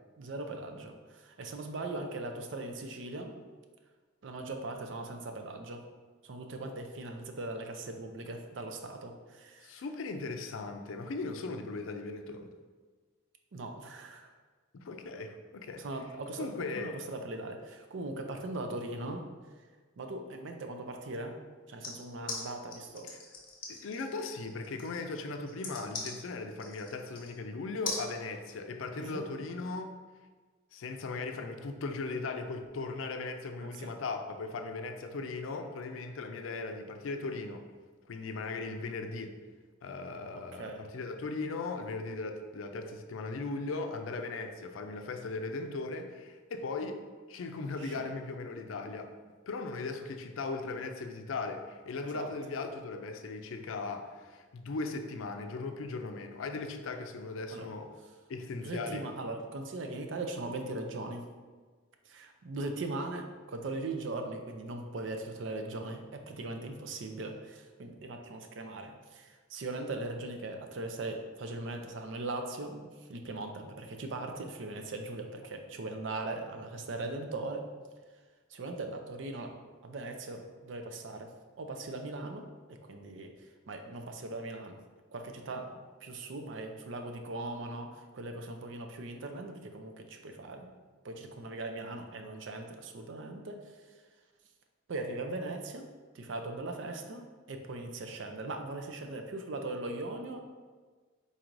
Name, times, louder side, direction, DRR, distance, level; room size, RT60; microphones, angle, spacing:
voice 1, 0.2-3.4 4.2-5.8 6.2-9.8 13.5-14.3 15.8-16.5 16.8-19.3 19.6-19.7 20.0-21.4 21.7-23.1 29.0-29.3 33.6-33.9 40.3-40.8 47.8-48.1 52.1-52.3 57.5-57.7 58.5-61.3 62.1-77.7 78.5-79.6 79.8-81.3 81.6-84.8 85.1-90.7 91.0-94.0 94.9-95.9 96.1-100.4, right 2 dB, 70° right, 4 dB, 0.5 m, -40 dB
voice 2, 9.6-12.5 14.7-15.8 16.4-17.0 23.0-23.2 23.7-29.9 30.7-37.7 38.1-39.3 39.8-47.0 47.3-49.1 49.5-57.9 58.3-59.0, left 3 dB, 90° left, 6 dB, 0.4 m, -38 dB
sound 1, 21.8-27.4 27.8-28.0, left 4 dB, 45° left, 0.9 m, -40 dB
4.1 x 2.5 x 4.5 m, 1.4 s
head